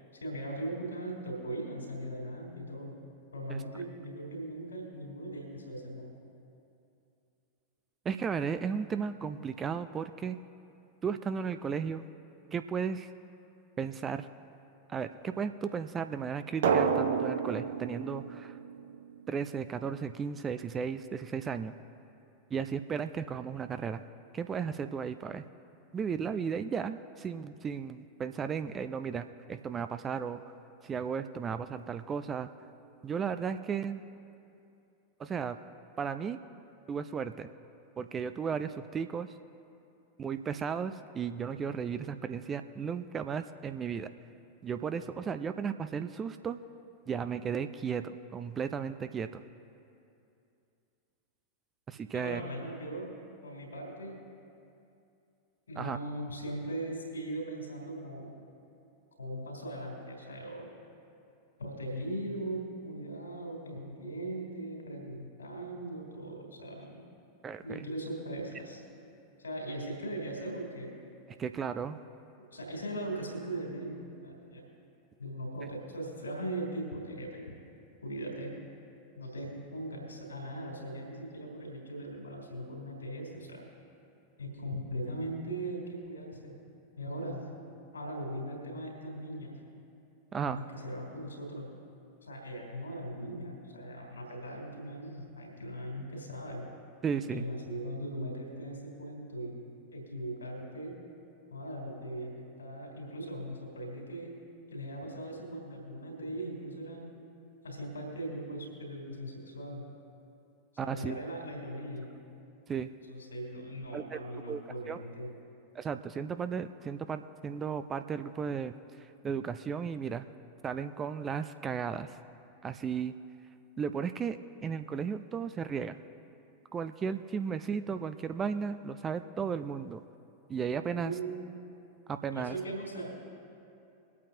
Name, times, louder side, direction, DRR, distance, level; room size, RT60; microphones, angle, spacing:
voice 1, 0.1-2.9 3.3-6.1 52.1-53.2 53.4-54.2 55.7-58.3 59.2-60.7 61.6-67.0 67.6-68.8 69.4-70.9 72.5-74.6 75.2-77.4 78.0-78.5 79.1-83.6 84.4-86.6 87.0-87.5 87.9-89.5 90.5-91.7 92.2-96.6 97.3-99.6 99.9-101.0 101.5-102.3 102.6-104.3 104.7-107.1 107.6-109.9 110.8-112.1 113.1-115.3 130.9-131.5 132.3-133.1, right 1 dB, 75° left, -1 dB, 3.3 m, -39 dB
voice 2, 8.0-10.4 11.0-12.0 12.5-13.1 13.8-14.3 14.9-18.6 19.3-21.7 22.5-24.0 24.3-25.4 25.9-30.4 30.8-32.5 33.0-34.0 35.2-35.6 36.0-36.4 36.9-37.5 38.0-39.3 40.2-44.1 44.6-46.6 47.1-49.4 51.9-52.4 55.8-56.0 67.4-67.9 71.4-72.0 90.3-90.6 97.0-97.4 110.8-111.2 112.7-112.9 113.9-114.2 114.5-114.6 114.9-115.0 115.7-118.7 119.2-120.3 120.6-122.2 122.6-123.1 123.8-126.0 126.7-130.0 130.5-131.1 132.1-132.6, right 6 dB, 20° right, 10 dB, 0.5 m, -35 dB
Drum, 16.6-19.3, right 6 dB, 60° right, 0.9 m, -30 dB
24.0 x 8.5 x 2.8 m, 2.6 s
figure-of-eight pair, 90°, 0 cm